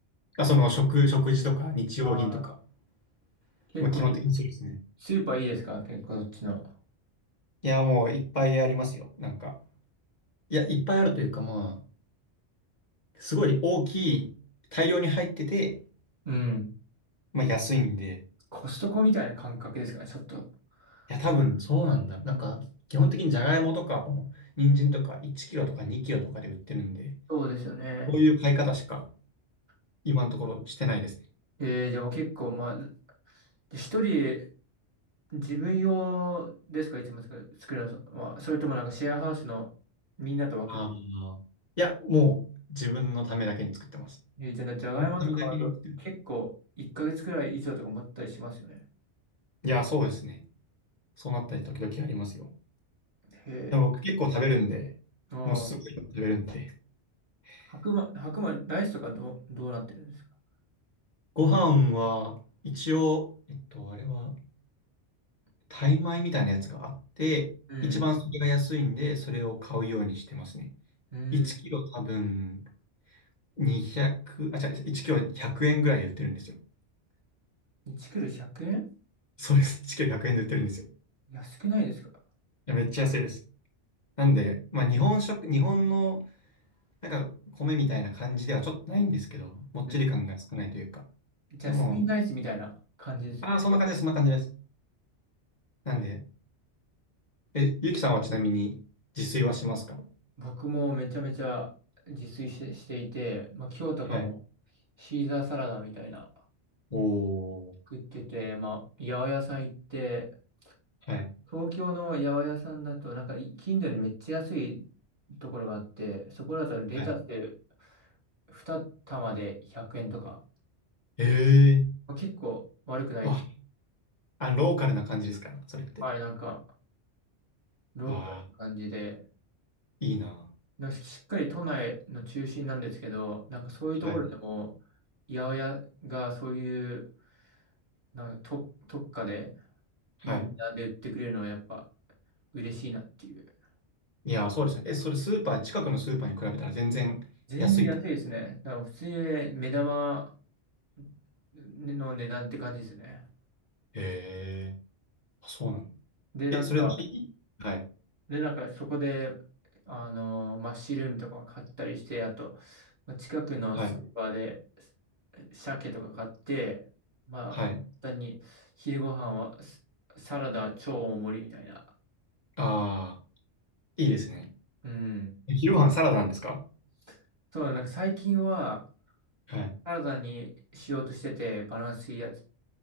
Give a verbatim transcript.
あ、その食、食事とか日用品とあか。ー、まあ、結構い基本的にそうですね。スーパーいいですか？結構そっちの。いや、もういっぱいありますよ。なんか、いや、いっぱいあるというか、まあ、すごい大きい、大量に入ってて、うん。まあ安いんで、コストコみたいな感覚ですかね、ちょっと。いや、多分そうなんだ。なんか、基本的にじゃがいもとか、もう人参とかいちキロとかにキロとかで売ってるんで、そうですよね。こういう買い方しか今のところしてないですね。えー、でも結構、まあ、一人、自分用ですか、いつも作る、作るの、まあ、それともなんかシェアハウスのみんなと分けあて。あ。いや、もう自分のためだけに作ってます。えー、じゃあ、じゃがいもと自分のためだか買うとけに作ってる。結構いっかげつくらい以上とか持ったりしますよね。いや、そうですね。そうなったり時々ありますよ。でもへ僕結構食べるんで、え。もうすごいああ、食べるんで、白米、白米、ライスとかどう、どうなってるんですか？ご飯は一応、えっと、あれは、タイ米みたいなやつがあって、うん。一番それが安いんで、それを買うようにしてますね。うん。いちキロ多分、にひゃく、あ、違う、いちキロひゃくえんぐらいで売ってるんですよ。いちキロひゃくえん？そうです。いちキロひゃくえんで売ってるんですよ。い安くないですか？や、めっちゃ安いです。なんで、まあ日本食、日本の、なんか米みたいな感じではちょっとないんですけど、もっちりうん。感が少ないというか。ジャスミンでも、ライスみたいな感じですよああ、ね。そんな感じです、そんな感じです。なんで、え、ゆきさんはちなみに自炊はしますか？僕もめちゃめちゃ自炊して、していて、まあ、今日とかはい。もシーザーサラダみたいなおー、食ってて、まあ、八百屋さん行って、はい。東京の八百屋さんだと、なんかい近所にめっちゃ安いところがあって、そこだとレはい。タスでに玉でひゃくえんとか、ええー、まあ、結構悪くないです。あ、あ、ローカルな感じですかそれって。はい、なんかローカルああ、な感じで、いいな。なんかしっかり都内の中心なんですけど、なんかそういうとはい。ころでも、八百屋がそういうなんかと特価でいはい。い値段で売ってくれるのはやっぱ嬉しいなっていう。いや、そうですね。え、それスーパー、近くのスーパーに比べたら全然安いって。全然安いですね。だから普通に目玉の値段って感じですね。へえ、あ、そうなの。で、なえ、それの、んか、はい。で、なんかそこで、あの、マッシュルームとか買ったりして、あと、まあ近くのスーはい。パーで鮭とか買って、まあ、はい。簡単に昼ご飯はササラダ超大盛りみたいな。ああ、いいですね。うん。え昼ご飯サラダなんですか？そうだ、なんか最近ははい。サラダにしようとしてて、バランスいいやつ。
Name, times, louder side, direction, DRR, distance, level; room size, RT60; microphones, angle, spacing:
voice 1, 0.4-2.5 3.8-4.8 7.6-9.6 10.5-11.8 13.2-14.3 14.7-15.8 17.3-18.2 21.1-24.3 24.6-27.2 28.1-29.0 30.0-31.1 40.7-41.4 41.8-42.4 42.7-44.1 45.0-46.0 49.6-50.4 51.2-52.5 53.7-54.9 55.4-56.7 57.5-57.7 61.3-62.4 62.6-64.4 65.7-67.5 67.8-70.7 71.3-72.6 73.6-76.5 79.4-80.9 82.7-83.4 84.2-86.2 87.0-91.0 91.7-92.0 93.4-94.5 95.8-96.2 97.5-98.8 99.1-100.0 104.1-104.3 106.9-107.7 111.1-111.3 116.9-117.1 121.2-121.8 123.2-123.4 124.4-126.1 128.0-128.4 130.0-130.5 134.0-134.2 140.3-140.5 144.2-147.2 147.6-147.9 153.9-154.7 155.4-155.9 156.5-157.2 157.6-157.8 163.7-164.0 167.5-167.8 172.6-173.2 174.0-174.5 175.5-176.6 179.5-179.7, left 2 dB, 40° left, 0 dB, 1.6 m, -27 dB
voice 2, 2.0-2.4 3.7-4.2 5.0-6.6 16.3-16.7 18.5-20.4 20.9-21.0 27.3-28.1 31.6-32.9 33.3-33.4 33.7-34.4 35.3-39.7 40.2-40.7 44.4-45.7 46.0-46.5 46.8-48.8 53.3-53.7 55.3-55.7 57.7-60.2 67.7-68.0 71.1-71.5 77.9-78.8 81.3-82.0 89.9-90.0 91.6-92.7 93.0-93.5 95.9-96.0 100.4-101.7 102.1-104.3 105.0-106.3 107.9-110.3 111.5-114.8 115.4-117.5 118.5-120.4 122.2-122.6 122.9-123.4 126.0-126.6 127.9-129.2 130.8-134.7 135.3-137.0 138.1-138.6 138.9-139.5 140.2-141.8 142.5-143.4 147.5-150.2 151.0-151.1 151.5-153.2 156.3-156.9 158.3-159.3 159.9-164.6 165.4-166.8 167.3-167.6 168.0-169.8 170.2-171.8 174.8-175.3 177.5-178.8 179.9-182.4, right 1 dB, 40° right, -3 dB, 3.9 m, -33 dB
9.6 x 3.3 x 3.9 m, 0.35 s
omnidirectional pair, 1.2 m